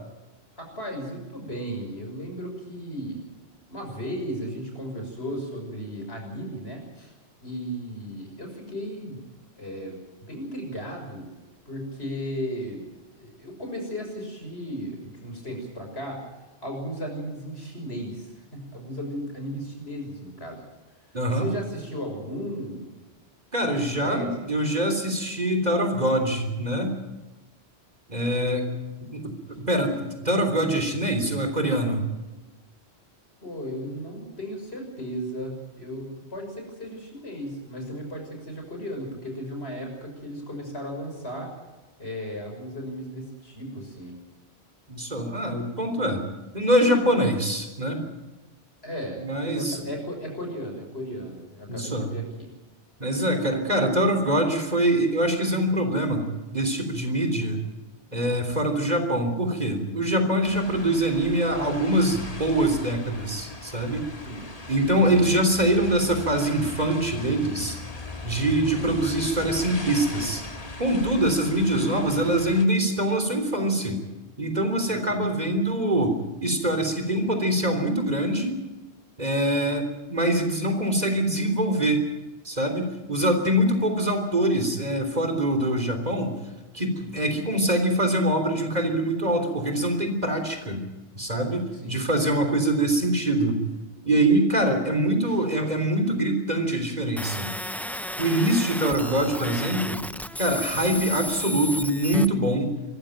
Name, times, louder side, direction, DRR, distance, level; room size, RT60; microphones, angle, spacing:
voice 1, 0.6-3.2 3.7-7.1 7.4-9.2 9.6-11.3 11.6-12.9 13.2-16.2 16.6-20.6 21.3-23.0 23.7-24.5 33.4-41.5 42.0-44.2 48.8-52.5 58.8-58.9 64.3-64.5 74.9-75.3 91.7-92.0 95.3-95.4, equal, 70° left, 3 dB, 6.6 m, -35 dB
voice 2, 21.1-21.5 23.5-26.9 28.1-28.7 29.1-32.0 44.9-46.2 46.5-48.0 49.2-49.8 51.7-52.1 53.0-56.3 56.5-57.6 58.1-64.1 64.7-67.8 68.2-70.4 70.8-74.0 74.4-78.6 79.2-82.0 82.4-86.3 86.7-90.8 91.1-93.6 94.0-97.5 98.2-100.0 100.4-102.7, right 1 dB, 40° right, 6 dB, 3.7 m, -24 dB
sound 1, 60.4-72.7, left 2 dB, 35° left, 1.9 m, -39 dB
sound 2, 97.2-102.3, left 1 dB, ahead, 0.5 m, -33 dB
25.0 x 15.0 x 9.2 m, 1.1 s
omnidirectional pair, 1.1 m